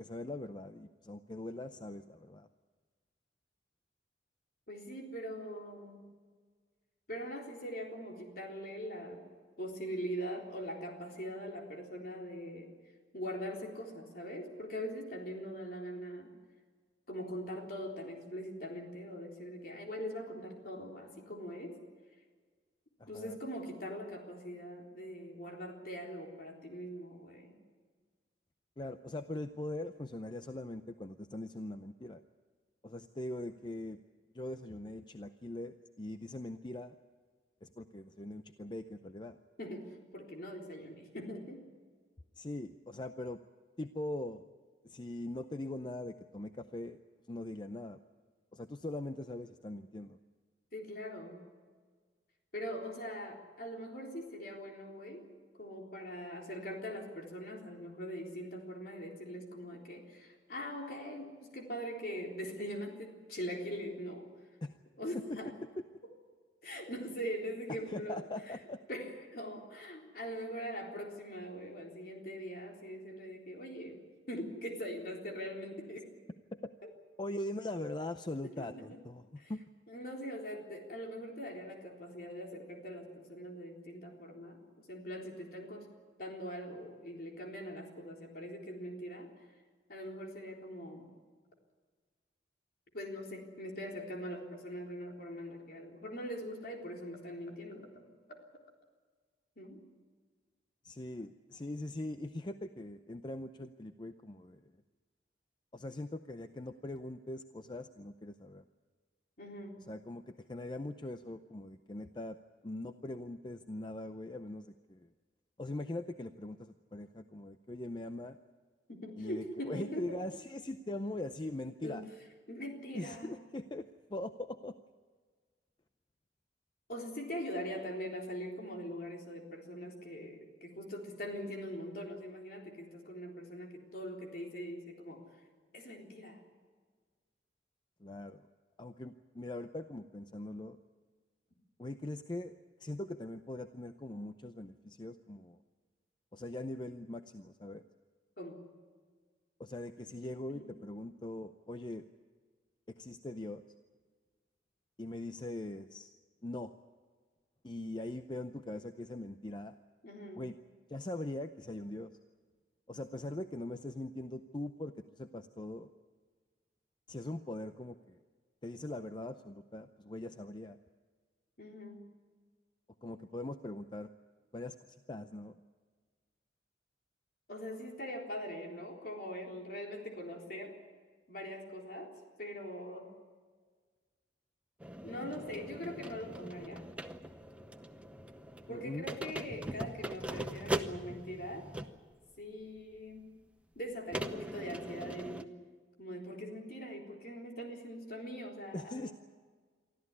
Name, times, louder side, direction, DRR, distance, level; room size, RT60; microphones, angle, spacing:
voice 1, 0.0-2.5 23.0-23.4 28.8-32.2 32.8-34.0 34.3-36.9 37.6-39.4 42.4-43.4 43.8-44.4 44.8-47.0 47.3-48.0 48.5-50.2 64.6-64.7 65.3-65.4 67.9-68.8 76.6-76.7 77.2-79.6 100.8-104.6 105.7-108.6 109.9-110.2 110.5-112.4 112.6-115.1 115.6-118.4 119.2-122.0 122.9-124.7 138.0-138.4 138.8-140.8 141.8-145.6 146.3-147.8 149.6-152.0 153.0-153.6 155.0-156.1 156.4-156.7 157.6-159.7 160.4-160.5 160.9-162.1 162.9-165.9 167.1-168.2 168.6-170.8 173.0-174.1 174.5-174.8 175.1-175.6 188.7-189.0 198.7-199.1, left 1 dB, 25° left, 9 dB, 0.6 m, -41 dB
voice 2, 4.7-6.1 7.1-9.2 9.6-12.7 13.1-16.3 17.1-21.8 23.1-27.6 39.6-41.7 50.7-51.5 52.5-55.2 55.6-64.3 65.0-65.5 66.6-68.6 68.9-74.0 74.3-76.1 76.8-76.9 78.6-79.0 79.4-79.5 79.9-85.9 86.2-89.3 89.9-91.1 92.9-98.0 99.6-99.8 109.4-109.8 118.9-120.1 121.8-122.0 122.5-123.3 126.9-135.2 135.7-136.4 148.4-148.6 150.5-150.7 160.0-160.4 171.6-172.1 177.5-180.8 181.3-182.1 182.4-183.1 185.0-186.9 188.7-191.7 192.4-193.3 193.8-195.6 196.0-199.1, equal, 55° left, 1 dB, 3.8 m, -42 dB
sound 1, 184.8-192.1 192.9-193.0 194.1-195.4, right 1 dB, 5° right, 0.8 m, -41 dB
24.0 x 14.5 x 9.8 m, 1.5 s
head